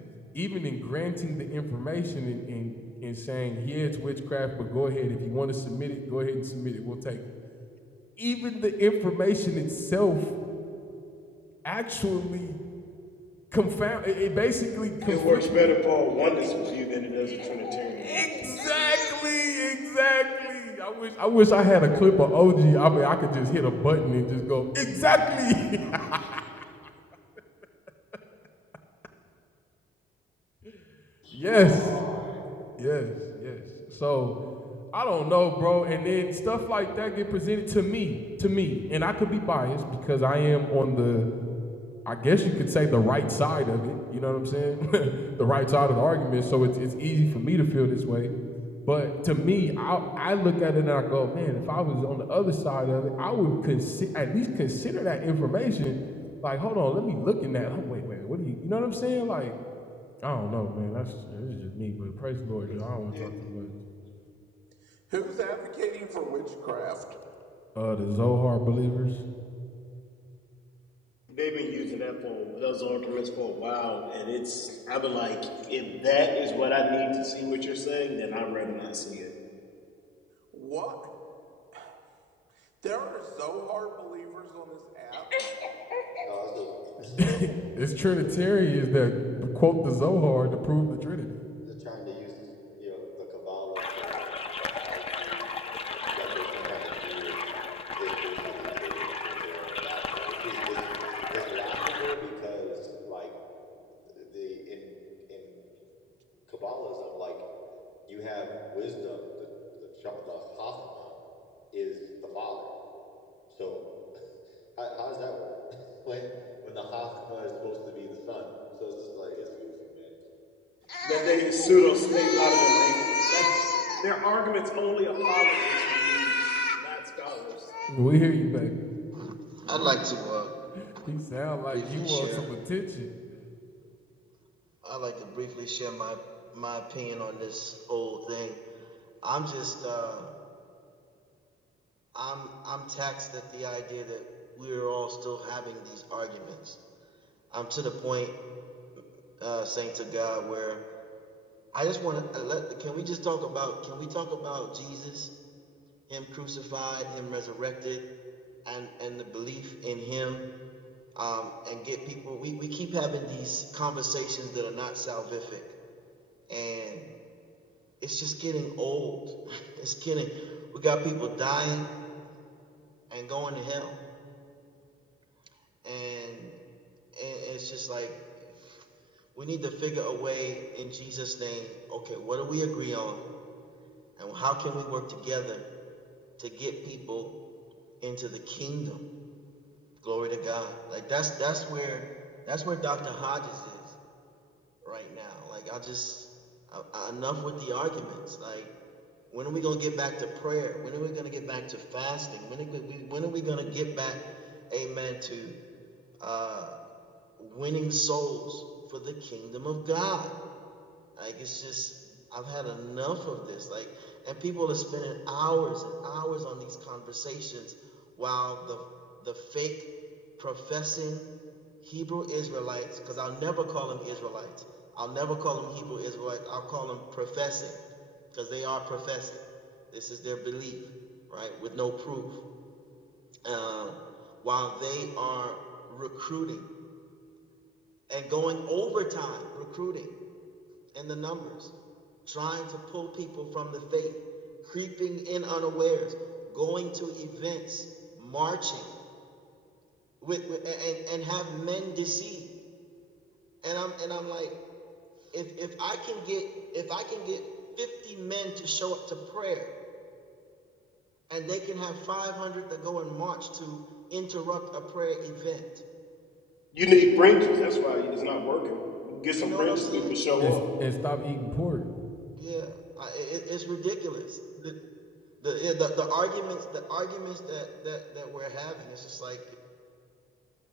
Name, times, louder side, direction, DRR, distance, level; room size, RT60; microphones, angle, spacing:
voice 1, 0.3-2.7 3.0-7.2 8.2-10.3 11.6-12.6 13.5-15.7 17.2-17.5 17.9-26.6 30.6-30.8 31.3-31.8 32.8-33.6 33.9-34.3 34.9-41.3 42.1-48.3 48.8-55.9 56.4-59.6 60.2-63.7 67.8-69.2 87.2-87.5 87.8-91.4 127.9-128.8 131.1-133.1 270.4-271.8, left 1 dB, 10° left, 7 dB, 0.8 m, -26 dB
voice 2, 15.0-18.2 18.6-19.1 63.1-63.5 71.3-75.4 75.7-79.3 85.3-86.3 120.9-127.9 266.7-270.6, left 4 dB, 60° left, 4 dB, 1.4 m, -26 dB
voice 3, 31.2-32.4 62.7-62.9 86.2-86.7 87.0-87.4 88.1-88.3 91.6-94.3 94.8-95.5 95.9-97.6 97.9-103.3 104.2-104.9 105.3-105.5 106.5-107.4 108.1-109.5 109.9-111.1 111.7-112.7 113.5-113.8 114.5-115.8 116.1-116.3 116.6-118.5 118.8-120.1, left 2 dB, 80° left, -2 dB, 2.4 m, -38 dB
voice 4, 64.9-67.0 80.5-81.0 81.7-82.0 82.8-85.3 95.6-96.4 121.1-121.5, right 7 dB, 75° right, 1 dB, 1.0 m, -35 dB
sound 1, 93.8-102.1, left 4 dB, 30° left, 0.5 m, -34 dB
voice 5, 129.1-130.7 130.9-131.1 131.6-132.5 134.8-136.2 136.5-139.0 139.2-140.3 142.1-144.2 144.6-146.8 147.5-148.3 149.4-150.8 151.7-155.3 156.1-158.0 158.6-160.4 161.2-165.6 166.5-167.1 168.0-171.9 173.1-173.9 175.8-176.6 177.1-178.1 178.5-178.9 179.4-183.2 184.2-185.6 186.4-187.3 188.0-189.0 190.0-192.0 192.5-193.9 194.8-196.3 196.7-198.7 199.3-204.2 204.4-205.5 206.2-206.8 207.4-208.6 208.9-210.3 211.2-211.9 212.3-217.7 218.2-218.8 219.2-219.9 220.4-221.3 221.8-224.5 224.9-227.8 228.3-229.4 229.9-230.8 231.3-232.4 233.4-234.0 234.4-235.6 235.9-236.7 238.1-240.1 240.9-241.7 242.3-244.1 244.6-246.1 246.5-247.9 248.2-248.9 250.2-252.5 253.6-254.5 255.3-256.4 256.7-257.4 257.8-259.7 261.3-263.8 264.1-265.6 269.4-270.1 272.4-274.7 275.4-279.5, right 4 dB, 25° right, 7 dB, 0.7 m, -34 dB
14.0 x 5.5 x 7.0 m, 2.7 s
cardioid pair, 85°, 19 cm